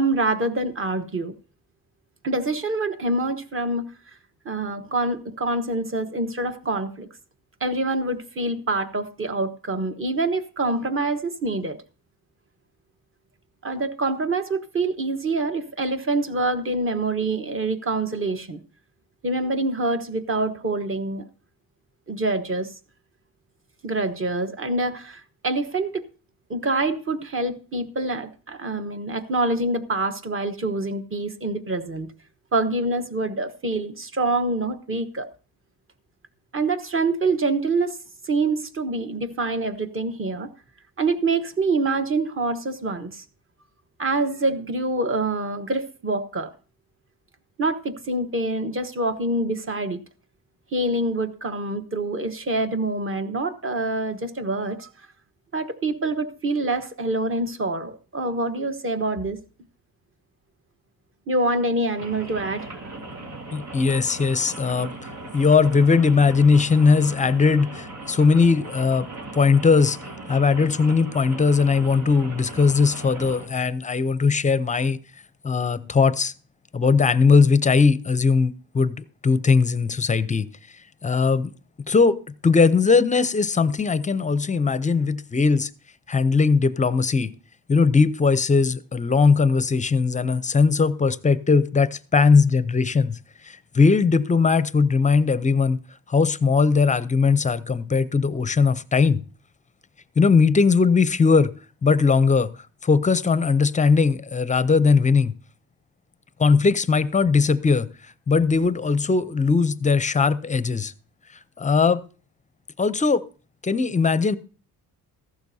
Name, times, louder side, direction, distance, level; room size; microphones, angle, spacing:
voice 1, 0.0-1.3 2.2-3.9 4.4-7.1 7.6-11.8 13.6-18.6 19.2-21.2 22.1-22.7 23.8-26.1 26.5-32.1 32.5-35.3 36.5-38.0 38.2-40.5 41.0-43.2 44.0-46.5 47.6-50.0 50.7-54.9 55.5-59.4 61.3-62.7, right 2 dB, 35° right, 1.2 m, -26 dB
Rain, 62.0-73.5, right 2 dB, 85° right, 3.2 m, -38 dB
voice 2, 63.5-64.9 65.3-69.1 69.3-70.0 70.3-75.0 75.4-76.3 76.7-80.5 81.0-81.5 81.9-82.2 82.4-85.7 86.1-87.3 87.7-93.2 93.4-95.8 96.1-99.2 100.2-101.5 101.8-102.5 102.8-105.4 106.4-107.9 108.3-110.9 111.6-112.0 112.8-113.2 113.6-114.4, left 4 dB, 20° left, 0.5 m, -19 dB
15.0 x 12.0 x 2.7 m
cardioid pair, 120°, 38 cm